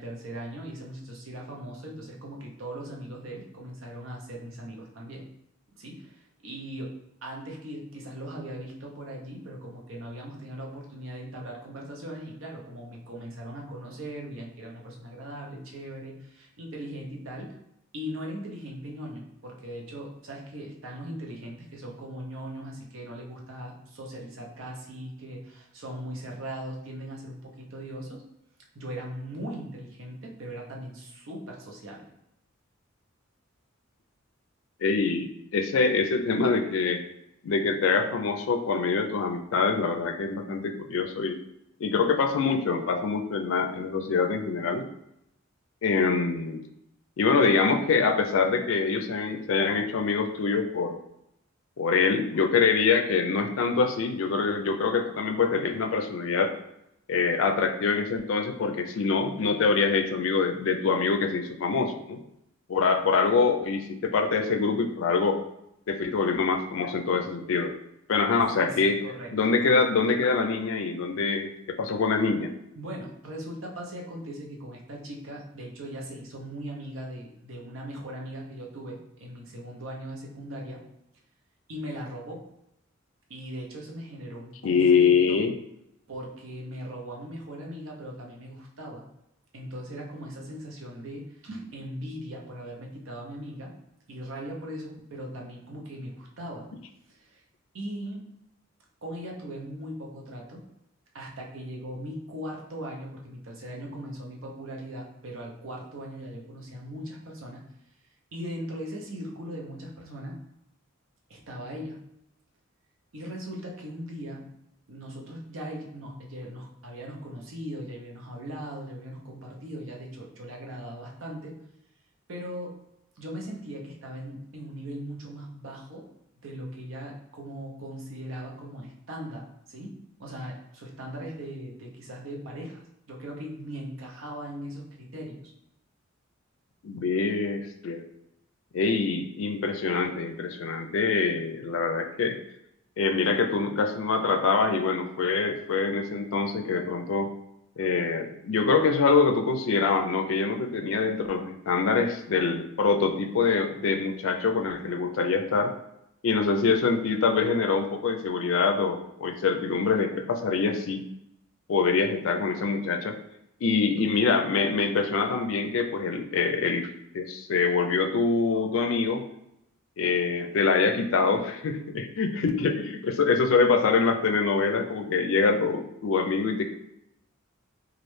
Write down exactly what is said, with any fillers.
tercer año y ese muchacho sí era famoso, entonces como que todos los amigos de él comenzaron a ser mis amigos también, ¿sí? Y antes que quizás los había visto por allí, pero como que no habíamos tenido la oportunidad de entablar conversaciones y claro, como me comenzaron a conocer, veían que era una persona agradable, chévere, inteligente y tal, y no era inteligente ñoño, porque de hecho, sabes que están los inteligentes que son como ñoños, así que no les gusta socializar casi, que son muy cerrados, tienden a ser un poquito odiosos. Yo era muy inteligente, pero era también súper sociable. Y ese, ese tema de que, de que te hagas famoso por medio de tus amistades, la verdad que es bastante curioso y, y creo que pasa mucho, pasa mucho en la, en la sociedad en general. Eh, y bueno, digamos que a pesar de que ellos se, han, se hayan hecho amigos tuyos por, por él, yo creería que no es tanto así. Yo creo, yo creo que tú también pues tenías una personalidad eh, atractiva en ese entonces, porque si no, no te habrías hecho amigo de, de tu amigo que se hizo famoso, ¿no? Por, por algo hiciste parte de ese grupo y por algo te fuiste volviendo más famoso en todo ese sentido. Pero ajá, o sea, ¿qué, ¿dónde, queda, ¿dónde queda la niña y dónde, qué pasó con la niña? Bueno, resulta, pasa y acontece que con esta chica, de hecho ella se hizo muy amiga de, de una mejor amiga que yo tuve en mi segundo año de secundaria y me la robó. Y de hecho eso me generó un conflicto porque me robó a mi mejor amiga, pero también me gustaba. Entonces era como esa sensación de envidia por haberme quitado a mi amiga y rabia por eso, pero también como que me gustaba. Y con ella tuve muy poco trato hasta que llegó mi cuarto año, porque mi tercer año comenzó mi popularidad, pero al cuarto año ya yo conocía a muchas personas y dentro de ese círculo de muchas personas estaba ella. Y resulta que un día nosotros ya nos, ya nos habíamos conocido, ya habíamos hablado, ya habíamos compartido, ya de hecho yo le agradaba bastante, pero yo me sentía que estaba en, en un nivel mucho más bajo de lo que ella como consideraba como estándar, ¿sí? O sea, su estándar es de, de quizás de parejas. Yo creo que ni encajaba en esos criterios. Bestia. Ey, impresionante, impresionante. La verdad es que Eh, mira que tú casi no la tratabas y bueno, fue, fue en ese entonces que de pronto, eh, yo creo que eso es algo que tú considerabas, ¿no? Que ella no te tenía dentro de los estándares del prototipo de, de muchacho con el que le gustaría estar, y no sé si eso en ti tal vez generó un poco de inseguridad o, o incertidumbre de qué pasaría si podrías estar con esa muchacha. Y, y mira, me, me impresiona también que pues él, él, él se volvió tu, tu amigo. Eh, te la haya quitado. eso, eso suele pasar en las telenovelas, como que llega tu, tu amigo y te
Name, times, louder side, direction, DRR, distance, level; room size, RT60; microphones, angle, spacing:
voice 1, 0.0-5.2 5.8-6.9 7.2-17.6 17.9-28.2 28.7-32.0 68.6-69.3 69.6-69.9 72.8-80.8 81.7-82.4 83.3-85.4 86.1-89.0 89.5-93.7 94.1-96.7 97.1-97.4 97.7-98.3 99.0-100.6 101.1-107.6 108.3-110.4 111.3-112.0 113.1-114.5 114.9-121.6 122.3-122.7 123.2-126.1 126.4-135.5, equal, 75° right, 0 dB, 0.7 m, -39 dB
voice 2, 34.8-37.0 37.4-41.4 41.8-44.8 45.8-46.6 47.2-51.0 51.8-56.5 57.1-62.2 62.7-65.4 65.9-67.7 68.1-69.0 69.3-72.5 84.6-85.5 136.8-138.0 138.7-142.4 143.0-147.3 147.8-155.7 156.2-161.0 161.7-163.2 163.6-166.9 167.1-169.2 170.0-176.6, left 4 dB, 75° left, 5 dB, 0.4 m, -25 dB
3.1 x 2.4 x 3.1 m, 0.81 s
head